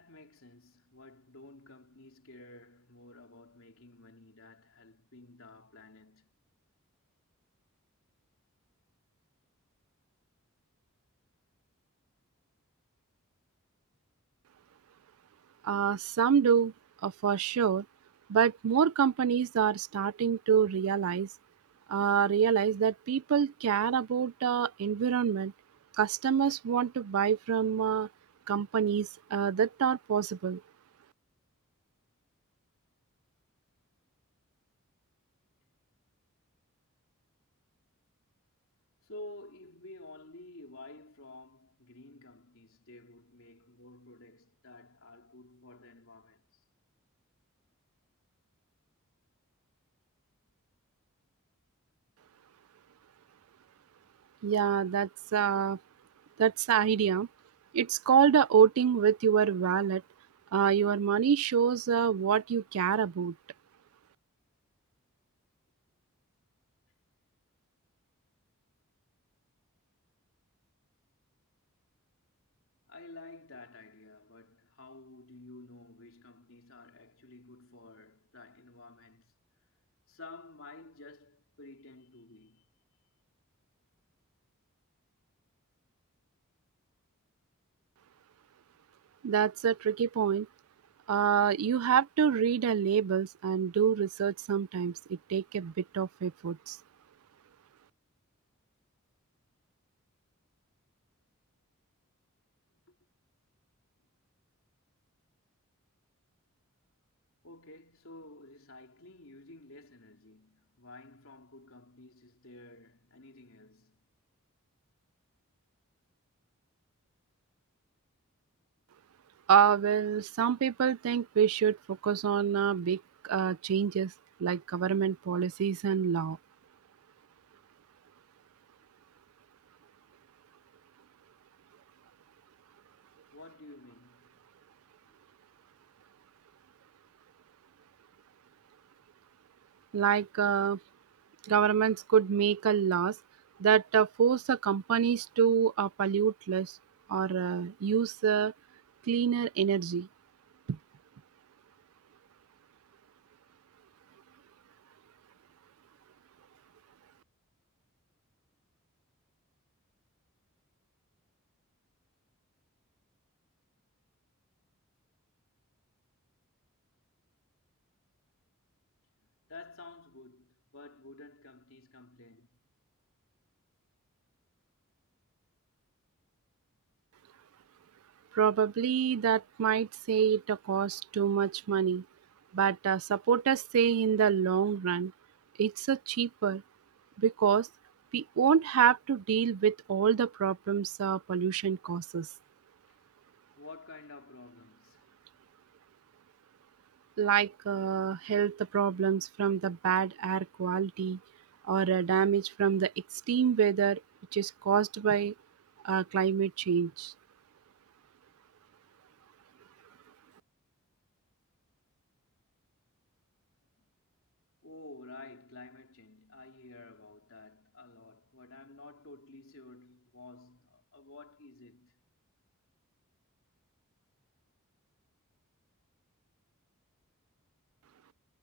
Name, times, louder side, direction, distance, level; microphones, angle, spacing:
voice 1, 0.0-6.3 39.0-46.4 72.9-79.3 80.1-82.7 102.9-103.0 107.4-114.0 133.3-134.4 135.0-135.2 169.2-172.6 193.6-195.1 213.8-213.9 214.6-222.0, left 2 dB, 65° left, 3.6 m, -51 dB
voice 2, 15.6-16.7 17.0-17.9 18.3-21.3 21.9-25.5 26.0-28.1 28.5-30.6 54.4-55.8 56.4-57.3 57.7-60.0 60.5-63.3 89.2-90.5 91.1-96.8 119.5-124.1 124.4-126.4 139.9-140.8 141.4-143.2 143.6-146.8 147.1-148.5 149.1-150.1 150.7-150.8 178.3-182.0 182.5-185.1 185.6-186.6 187.2-187.7 188.1-192.3 197.2-201.2 201.6-202.9 203.3-204.0 204.3-205.3 205.8-207.1, right 8 dB, 75° right, 0.4 m, -27 dB
head